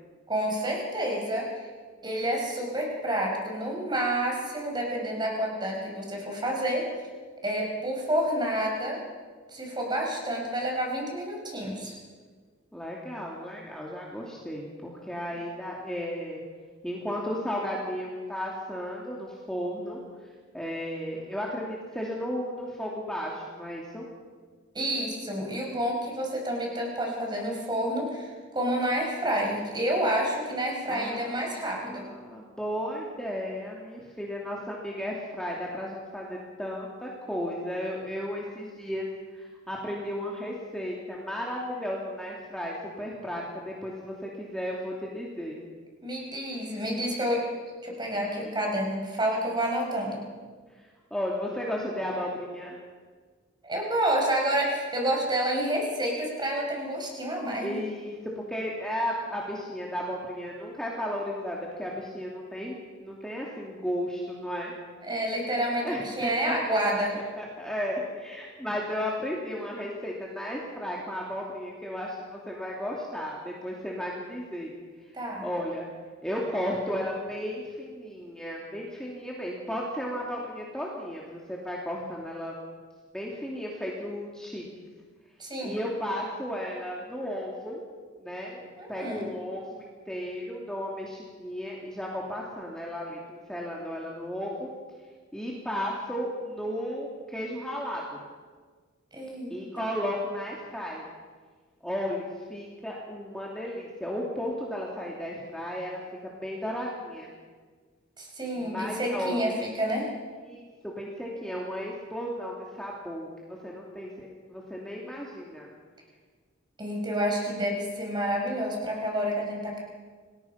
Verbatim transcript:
Com certeza. Ele é super prático. No máximo, dependendo da quantidade que você for fazer, é, por fornada, se for bastante, vai levar vinte minutinhos. Legal, legal, já gostei. Porque aí, dá- é, enquanto o salgadinho está assando no forno, é, eu acredito que seja no, no fogo baixo, não é isso? Isso. E o bom é que você também tanto pode fazer no forno como na airfryer. Eu acho que na airfryer ainda é mais rápido. Ah, boa ideia, minha filha. Nossa amiga é fry, dá pra gente fazer tanta coisa. Eu, eu esses dias aprendi uma receita maravilhosa na airfry, super prática. Depois, se você quiser, eu vou te dizer. Me diz, me diz que eu. Deixa eu pegar aqui o caderno. Fala que eu vou anotando. Olha, você gosta de abobrinha? Eu gosto, agora eu gosto dela em receitas pra ela ter um gostinho a mais, né? Isso, porque é a, a bichinha da abobrinha nunca é valorizada, porque a bichinha não tem, não tem assim gosto, não é? É, literalmente a bichinha é aguada. É, mas eu aprendi uma receita na airfryer com a abobrinha que eu acho que você vai gostar. Depois você vai me dizer. Tá. Olha, eu corto ela bem fininha, bem fininha mesmo. Pode ser uma abobrinha todinha, você vai cortando ela bem fininha, feito chips. E eu Sim. passo ela no ovo, né? Pego o Hum, ovo inteiro, dou uma mexidinha e já vou passando ela ali, pincelando ela no ovo e passo no queijo ralado e eita. coloco na airfryer. Olha, fica uma delícia. O ponto dela sair da airfryer, ela fica bem douradinha. Sim, bem Mas, sequinha olha, fica, né? isso, bem sequinha, é uma explosão de sabor que você não tem, você nem imagina. Eita, eu acho que deve ser maravilhoso pra aquela hora que a gente tá.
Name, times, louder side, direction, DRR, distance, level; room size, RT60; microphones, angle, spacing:
voice 1, 0.3-1.6 2.0-6.9 7.4-9.0 9.5-11.9 24.7-32.1 46.0-47.5 47.8-50.2 53.6-57.8 65.0-67.2 75.1-75.4 85.4-85.8 88.8-89.2 99.1-99.5 108.2-110.1 116.8-119.8, right 1 dB, 20° right, 0 dB, 5.6 m, -29 dB
voice 2, 12.7-16.4 16.8-20.0 20.5-24.1 30.9-45.6 51.1-52.7 57.6-64.7 65.8-74.7 75.4-75.8 76.2-82.5 83.1-84.6 85.6-87.8 88.2-88.6 88.9-94.7 95.3-98.2 99.5-101.0 101.8-107.3 108.6-109.5 110.4-115.7, equal, 5° left, -3 dB, 2.6 m, -34 dB
28.5 x 20.0 x 5.8 m, 1.5 s
head